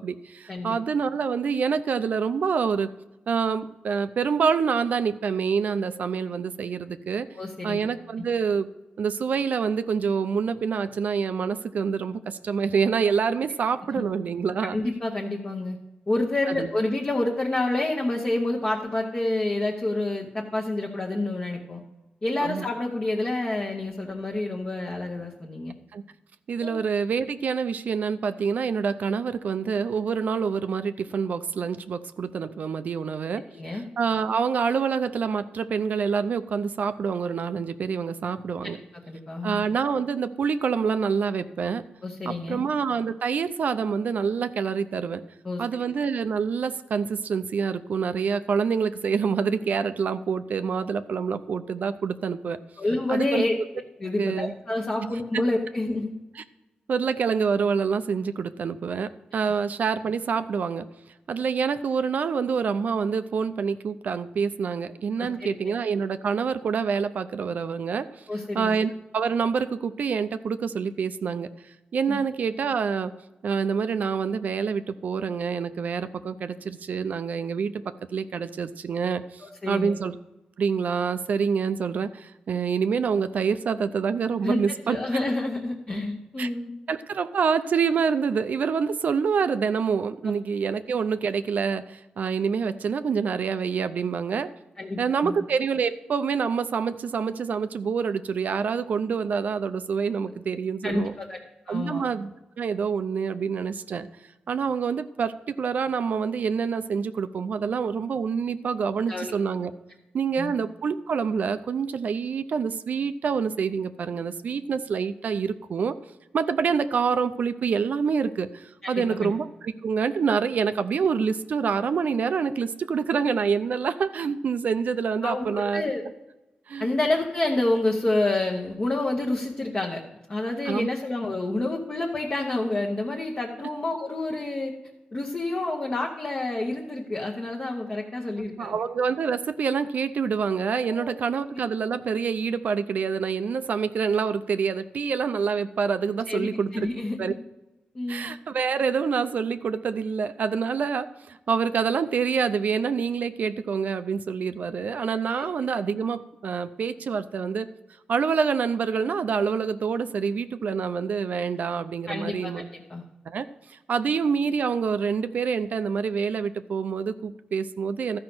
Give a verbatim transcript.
அப்படி. கண்டிப்பா. அதனால வந்து எனக்கு அதுல ரொம்ப ஒரு அ அ பெரும்பாலும் நான் தான் நிப்பேன் மெயினா அந்த சமையல் வந்து செய்யறதுக்கு. ஓ! அ சரிங்க, எனக்கு சரிங்க. வந்து அந்த சுவையில வந்து கொஞ்சம் முன்ன பின்ன ஆச்சுன்னா, என் மனசுக்கு வந்து ரொம்ப கஷ்டமாயிரும். ஏன்னா எல்லாருமே சாப்பிடணும் இல்லைங்களா? கண்டிப்பா, கண்டிப்பாங்க. ஒருத்தர் அது ஒரு வீட்ல ஒருத்தர்னாலே நம்ம செய்யும்போது பார்த்து, பார்த்து ஏதாச்சும் ஒரு தப்பா செஞ்சிடக்கூடாதுன்னு நெனைப்போம். எல்லாரும் ஆமா. சாப்பிடக்கூடியதுல நீங்க சொல்ற மாரி ரொம்ப அழகா தான் சொன்னீங்க. இதுல ஒரு வேடிக்கையான விஷயம் என்னன்னு பார்த்தீங்கன்னா, என்னோட கணவருக்கு வந்து ஒவ்வொரு நாள் ஒவ்வொரு மாரி டிஃபன் பாக்ஸ், லஞ்ச் பாக்ஸ் குடுத்து அனுப்புவேன் மதிய உணவு. சரிங்க. அ அவங்க அலுவலகத்துல மற்ற பெண்கள் எல்லாருமே உட்காந்து சாப்பிடுவாங்க. ஒரு நான்கு, ஐந்து பேர் இவங்க சாப்பிடுவாங்க. கண்டிப்பா, கண்டிப்பா. அ ம். நான் வந்து இந்த புளி குழம்புலாம் நல்லா வைப்பேன். ஓ! சரிங்க. அப்புறமா அந்த தயிர் சாதம் வந்து நல்லா கிளறி தருவேன். ஓ! அது சரிங்க. வந்து நல்ல ஸ் கன்சிஸ்டன்சியா இருக்கும். நெறைய குழந்தைங்களுக்கு செய்ற மாதிரி கேரட்லாம் போட்டு, மாதுளப்பழம்லாம் போட்டு தான் குடுத்து அனுப்புவேன். சொல்லும்போதே அதுக்கு வந்து இது இப்ப தயிர் சாதம் சாப்பிடணும் போல இருக்கு. உருளைக்கிழங்கு வறுவலெல்லாம் செஞ்சு குடுத்து அனுப்புவேன். அ சரிங்க. ஷேர் பண்ணி சாப்பிடுவாங்க. அதில எனக்கு ஒரு நாள் வந்து ஒரு அம்மா வந்து ஃபோன் பண்ணி கூப்பிட்டாங்க, பேசினாங்க. ஓ! என்னன்னு சரிங்க. கேட்டீங்கன்னா, என்னோட கணவர் கூட வேலை பார்க்குறவர் அவங்க. ஓ! அ சரிங்க. என் அவர் நம்பருக்கு கூப்பிட்டு என்ட்ட குடுக்க சொல்லி பேசினாங்க. ம். என்னன்னு கேட்டா, அ இந்த மாரி நான் வந்து வேலை விட்டு போறேங்க. எனக்கு வேற பக்கம் கிடைச்சிருச்சு. நாங்க எங்க வீட்டு பக்கத்திலேயே கிடைச்சிருச்சுங்க. ஓ! சரிங்க. அப்படின்னு சொல்றேன். அப்படிங்களா? சரிங்கன்னு சொல்றேன். அ இனிமே நான் உங்க தயிர் சாதத்த தாங்க ரொம்ப மிஸ் அச்சச்சோ! பண்றேன். ம். எனக்கு ரொம்ப ஆச்சரியமா இருந்தது. இவர் வந்து சொல்லுவாரு தினமும். "இன்னைக்கு எனக்கே ஒண்ணும் கிடைக்கல. அ இனிமே வச்சேன்னா கொஞ்சம் நெறையா வையி" அப்படிம்பாங்க. அ கண்டிப்பா, நமக்கு கண்டிப்பா. தெரியும்ல எப்பவுமே நம்ம சமைச்சு, சமைச்சு, சமைச்சு போர் அடிச்சுரும். யாராவது கொண்டு வந்தா தான் அதோட சுவை நமக்கு தெரியும்னு சொல்லுவோம். கண்டிப்பா, கண்டிப்பா. அந்த ஆமா. மாதிரி தான் ஏதோ ஒண்ணு அப்படின்னு நெனச்சுட்டேன். ஆனா அவங்க வந்து பர்ட்டிகுலரா நம்ம வந்து என்னென்ன செஞ்சு குடுப்போமோ, அதெல்லாம் ரொம்ப உன்னிப்பா கவனிச்சு சொன்னாங்க. கவனிக்கணும். நீங்க ம். அந்த புளிக்குழம்புல கொஞ்சம் லைட்டா அந்த ஸ்வீட்டா ஒண்ணு செய்வீங்க பாருங்க. அந்த ஸ்வீட்னஸ் லைட்டா இருக்கும். மத்தபடி அந்த காரம், புளிப்பு எல்லாமே இருக்கு. அது கண்டிப்பா, எனக்கு ரொம்ப கண்டிப்பா. பிடிக்குங்கன்ட்டு நெறைய எனக்கு அப்படியே ஒரு லிஸ்ட் ஒரு அரை மணி நேரம் எனக்கு லிஸ்ட் குடுக்குறாங்க. நான் என்னெல்லாம் செஞ்சதுல வந்து அவங்க அப்ப வந்து நான் அந்த அளவுக்கு அந்த உங்க சொ உணவ வந்து ருசிச்சிருக்காங்க. அதாவது என்ன ஆமா. சொல்லுவாங்க, ஒரு உணவுக்குள்ள போயிட்டாங்க அவங்க. இந்த மாரி தத்ரூவமா ஒரு ஒரு ருசியும் அவங்க நாக்குல இருந்திருக்கு. அதனால தான் அவங்க கரெக்ட்டா சொல்லியிருக்காங்க. அவங்க வந்து ரெசிபி எல்லாம் கேட்டு விடுவாங்க. என்னோட கணவருக்கு அதுலலாம் பெரிய ஈடுபாடு கிடையாது. நான் என்ன சமைக்கிறேன்லாம் அவருக்கு தெரியாது. டீ எல்லாம் நல்லா வைப்பாரு. அதுக்கு தான் சொல்லிக் சரிங்க, குடுத்துருக்கேன். சரிங்க. ம். வேற எதுவும் நான் சொல்லிக் குடுத்ததில்ல. அதனால அவருக்கு அதெல்லாம் தெரியாது. வேணா நீங்களே கேட்டுக்கோங்க அப்படின்னு சொல்லிருவாரு. ஆனா நான் வந்து அதிகமா அ பேச்சுவார்த்தை வந்து அலுவலக நண்பர்கள்னா, அது அலுவலகத்தோட சரி. வீட்டுக்குள்ள நான் வந்து வேண்டாம் அப்படிங்கிற மாரி கண்டிப்பா, கண்டிப்பா. முடிப்பேன். அதையும் மீறி அவங்க ஒரு ரெண்டு பேரும் என்ட்ட இந்த மாரி வேல விட்டு போம்போது கூப்ட்டு பேசும்போது எனக்கு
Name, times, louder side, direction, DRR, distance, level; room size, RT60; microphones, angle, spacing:
voice 1, 0.0-2.9 3.3-7.3 7.6-8.7 9.0-14.8 16.5-16.7 22.4-22.7 25.9-26.0 26.5-38.8 39.4-41.9 42.3-45.2 45.6-52.6 53.1-53.4 54.2-54.5 55.0-55.1 56.4-56.5 56.9-60.8 61.3-68.2 68.5-71.5 71.9-73.1 73.4-77.8 78.1-80.2 80.6-85.0 86.4-86.5 86.9-94.5 95.0-101.1 101.7-104.1 104.5-109.7 110.1-116.0 116.3-125.8 126.7-127.0 130.6-130.9 138.6-146.9 147.2-147.3 148.1-157.7 158.1-162.7 163.3-168.2, right 6 dB, 60° right, 11 dB, 0.5 m, -26 dB
voice 2, 7.3-7.8 14.7-15.8 16.1-21.8 22.2-25.7 26.6-26.8 33.5-33.8 38.6-38.8 39.1-39.6 42.0-42.6 45.4-45.9 52.8-53.5 54.0-56.1 59.4-59.5 65.2-65.8 68.3-68.7 72.1-72.2 79.6-80.0 84.4-86.7 94.8-95.3 100.8-101.4 101.7-102.0 109.1-109.3 110.4-110.5 118.8-119.3 125.2-126.0 126.8-130.0 130.3-134.7 135.1-138.8 140.9-141.1 146.3-147.3 147.9-148.3 162.1-163.0, left 2 dB, 30° left, -2 dB, 1.0 m, -28 dB
13.0 x 5.3 x 6.0 m, 1.0 s
wide cardioid pair, 160°, 3 cm